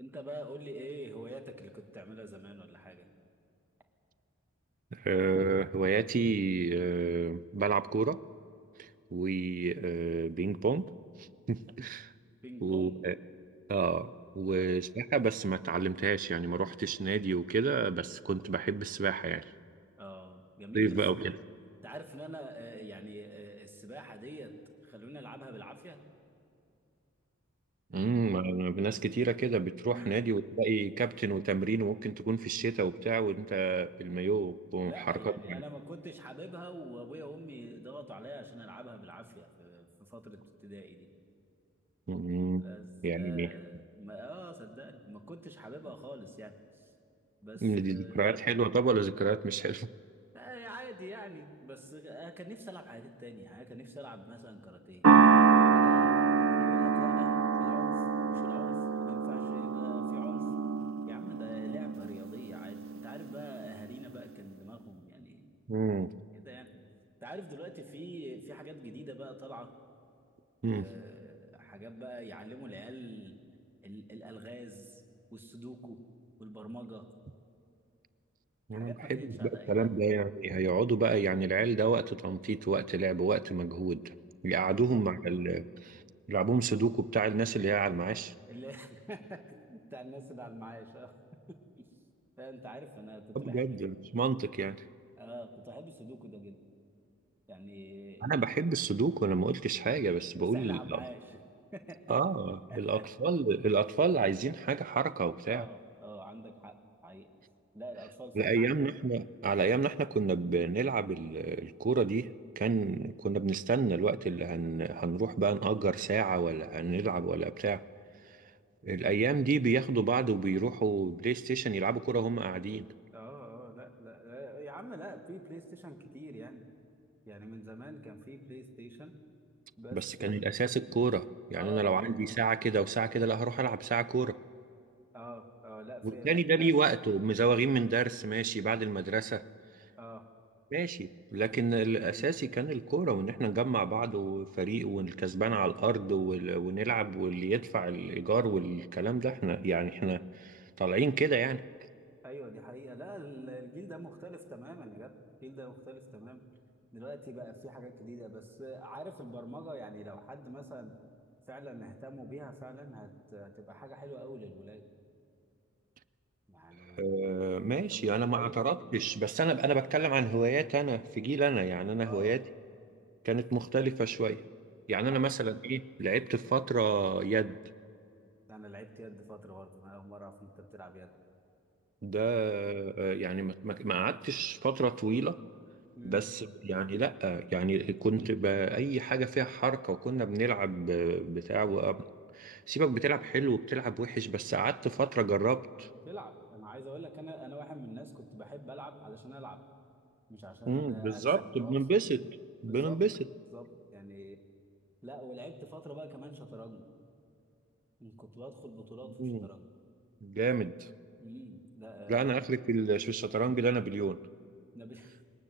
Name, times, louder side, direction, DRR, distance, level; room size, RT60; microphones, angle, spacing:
voice 1, 0.0-3.1 12.4-13.0 14.5-14.6 20.0-21.3 21.8-24.5 24.8-26.1 27.9-28.1 29.9-30.2 34.8-41.1 42.6-42.9 43.1-46.9 47.4-48.4 50.3-55.1 55.6-57.3 57.6-58.8 59.0-60.5 61.1-65.5 66.4-66.7 67.2-69.7 70.7-73.4 73.8-75.0 75.3-76.0 76.4-77.1 78.7-80.0 84.6-85.0 88.5-91.1 91.5-91.8 92.4-93.8 95.2-96.6 97.5-98.3 100.4-101.4 101.7-102.0 102.7-103.0 105.5-106.7 107.0-107.3 107.7-108.7 123.1-126.6 127.3-129.1 129.8-130.5 131.5-131.9 135.1-136.7 140.0-140.2 152.2-155.1 155.4-156.4 156.9-160.9 161.5-164.8 166.5-167.1 167.9-168.6 172.0-172.3 175.1-175.3 178.5-181.1 186.0-186.3 195.7-199.6 200.3-202.0 202.6-203.0 203.5-203.7 203.9-204.4 205.0-206.9 208.0-209.7 211.2-212.3 214.7-215.1, right 1 dB, 10° right, 5 dB, 1.5 m, -46 dB
voice 2, 4.9-8.2 9.1-10.9 11.5-12.1 12.6-13.1 13.7-19.4 20.7-21.4 27.9-35.6 42.1-42.6 43.0-43.5 47.6-49.9 65.7-66.1 70.6-70.9 78.7-84.1 84.4-86.0 86.3-88.3 93.3-94.8 98.2-101.0 102.1-105.6 108.3-117.8 118.8-122.9 129.9-134.4 136.0-139.4 140.7-151.6 167.0-172.4 173.2-174.4 174.9-177.6 182.0-185.4 186.0-192.0 192.4-195.9 200.7-202.3 202.6-203.2 209.2-209.5 210.2-210.9 212.1-214.2, right 4 dB, 40° right, 17 dB, 0.4 m, -30 dB
sound 1, 55.0-63.5, right 5 dB, 80° right, 0.7 m, -26 dB
21.5 x 19.0 x 7.8 m, 2.5 s
head